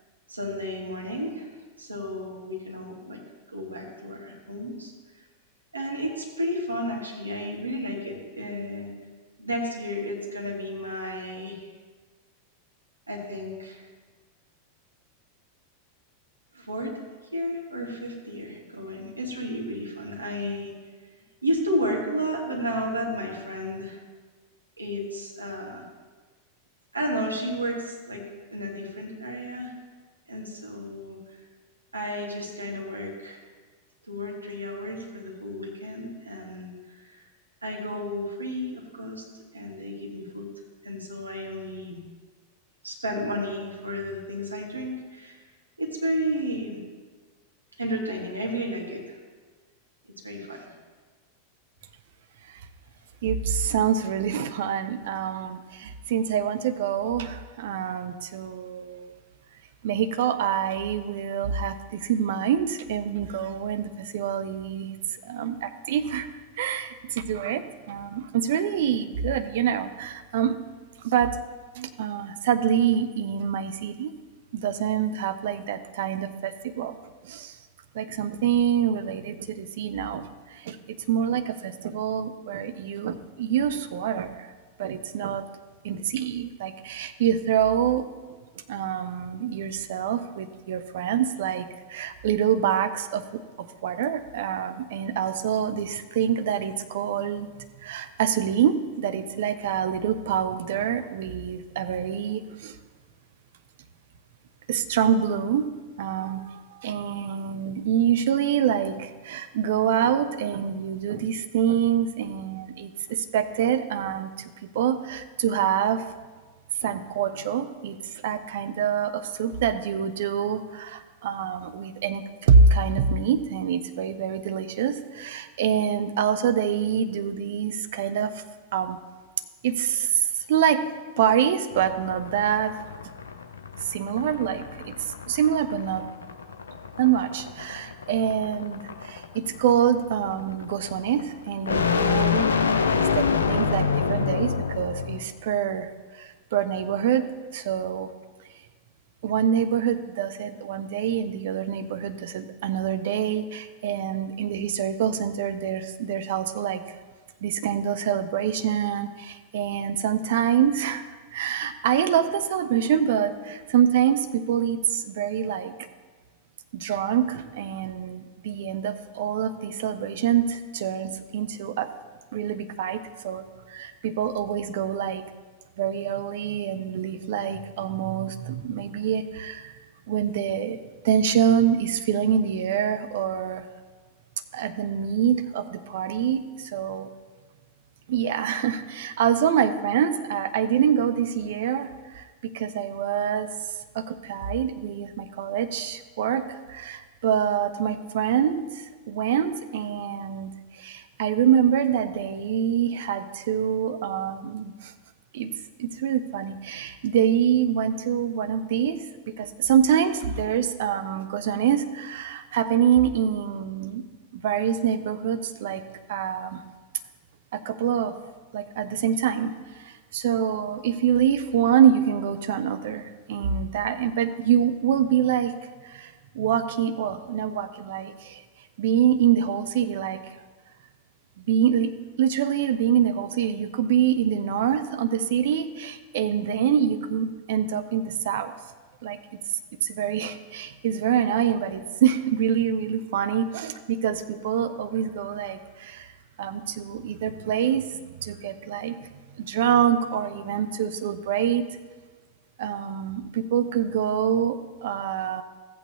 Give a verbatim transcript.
Sunday morning, so we can all like go back to our homes. And it's pretty fun actually. I really like it. Uh, next year it's gonna be my, I think, fourth year or fifth year going. It's really really fun. I used to work a lot, but now that my friend is, uh, I don't know, she works like in a different area, and so I just kind of work two or three hours for the whole weekend, and I go free of cost, and they give me food, and so I only spend money for the things I drink. It's very entertaining. I really like it. It's very fun. It sounds really fun. Um, since I want to go um, to Mexico, I will have this in mind and go when the festival is um, active to do it. Um, it's really good, you know. Um, but uh, sadly, in my city, doesn't have like that kind of festival, like something related to the sea now. It's more like a festival where you use water, but it's not in the sea. Like you throw um, yourself with your friends, like little bags of, of water, um, and also this thing that it's called azulin, that it's like a little powder with a very strong blue, um, and you usually like go out and you do these things, and it's expected um, to people to have sancocho. It's a kind of, of soup that you do um, with any kind of meat, and it's very very delicious. And also they do these kind of um, it's like parties, but not that similar. Like it's similar, but not not much. And it's called um, gozones, and you do these type of things like different days because it's per per neighborhood. So one neighborhood does it one day and the other neighborhood does it another day, and in the historical center there's there's also like this kind of celebration. And sometimes I love the celebration, but sometimes people it's very like drunk, and the end of all of these celebrations turns into a really big fight. So people always go like very early and leave like almost maybe when the tension is feeling in the air or at the mid of the party. So yeah. Also, my friends, uh, I didn't go this year because I was occupied with my college work, but my friends went, and I remember that they had to. Um, it's it's really funny. They went to one of these because sometimes there's um, gozones happening in various neighborhoods, like um, a couple of like at the same time. So if you leave one, you can go to another in that, and- but you will be like walking, well, not walking, like being in the whole city, like being li- literally being in the whole city. You could be in the north of the city, and then you could end up in the south. Like it's it's very it's very annoying, but it's really really funny because people always go like um, to either place to get like drunk or even to celebrate. Um, people could go. Uh,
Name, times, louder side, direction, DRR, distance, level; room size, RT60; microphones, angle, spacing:
voice 1, 0.3-1.5 1.8-3.2 3.5-4.9 5.7-8.9 9.4-11.7 13.1-13.9 16.5-16.9 17.3-20.7 21.4-24.0 24.8-25.9 26.9-29.7 30.3-31.2 31.9-33.4 34.1-37.2 37.6-39.3 39.5-40.5 40.8-42.0 42.8-45.4 45.8-46.8 47.8-49.2 50.2-50.7, equal, 80° right, 0 dB, 1.6 m, -32 dB
voice 2, 53.2-59.2 59.8-65.0 65.2-66.3 66.6-70.5 71.0-71.4 71.7-74.1 74.5-77.0 77.2-77.6 77.9-84.5 84.8-85.4 85.8-88.1 88.7-97.5 97.8-102.8 104.7-105.6 106.0-114.5 114.7-116.1 116.8-128.4 128.7-129.0 129.6-130.8 131.2-132.7 133.8-134.9 135.3-136.1 137.0-147.2 147.5-148.1 149.2-156.8 157.4-165.7 166.7-171.9 172.3-175.2 175.8-179.7 180.1-180.8 181.0-183.7 184.5-187.1 188.1-191.9 192.1-193.5 193.9-204.9 205.3-205.5 205.8-209.0 209.4-214.0 214.3-215.8 216.1-216.6 217.5-218.1 218.5-225.6 225.8-228.4 228.8-230.4 231.4-238.5 239.0-239.2 239.8-246.1 246.4-249.0 249.4-251.7 252.6-255.4, right 9 dB, 55° right, 10 dB, 0.6 m, -25 dB
sound 1, 131.7-145.2, left 6 dB, 70° left, 0.5 m, -27 dB
14.5 x 8.3 x 2.8 m, 1.4 s
figure-of-eight pair, 90°, 0 cm